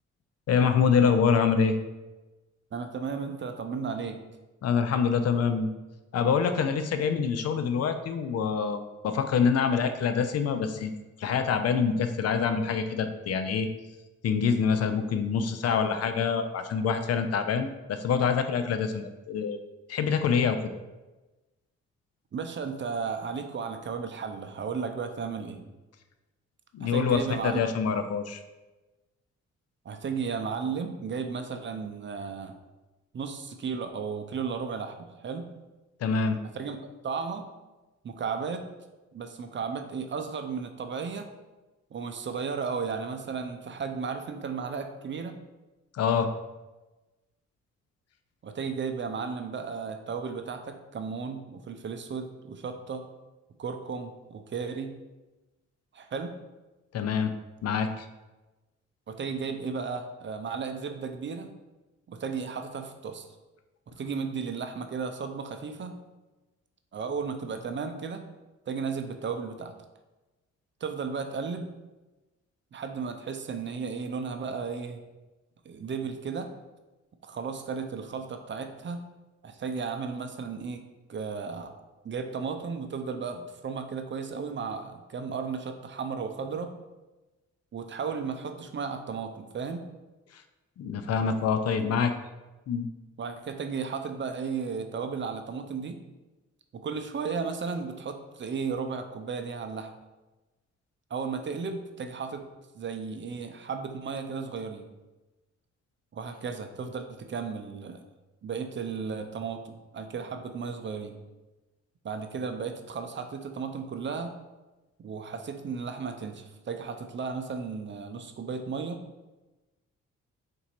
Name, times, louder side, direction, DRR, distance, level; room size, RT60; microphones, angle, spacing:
voice 1, 0.5-1.7 4.6-5.7 6.1-10.9 11.2-13.7 14.2-19.6 19.9-20.8 26.7-28.4 36.0-36.4 45.9-46.3 56.9-57.3 57.6-58.1 90.3-90.4 90.8-92.1 92.7-92.9, left 6 dB, 60° left, 9 dB, 0.5 m, -26 dB
voice 2, 2.7-4.2 22.3-25.6 26.8-27.6 29.8-32.5 33.1-35.5 36.5-36.8 37.0-37.5 38.0-38.6 39.1-41.3 41.9-45.4 48.4-53.1 53.6-54.9 55.9-56.3 59.1-61.5 62.1-63.3 63.9-66.0 66.9-68.3 68.7-69.7 70.8-71.7 72.7-75.0 75.6-76.5 77.2-79.0 79.4-80.8 81.1-81.7 82.0-86.7 87.7-89.8 91.8-91.9 93.2-96.0 96.7-99.9 101.1-102.5 102.7-104.9 106.1-108.0 108.4-111.2 112.0-114.3 115.0-119.0, right 5 dB, 40° right, 6 dB, 0.5 m, -34 dB
4.1 x 2.6 x 4.3 m, 1.1 s
cardioid pair, 75°, 29 cm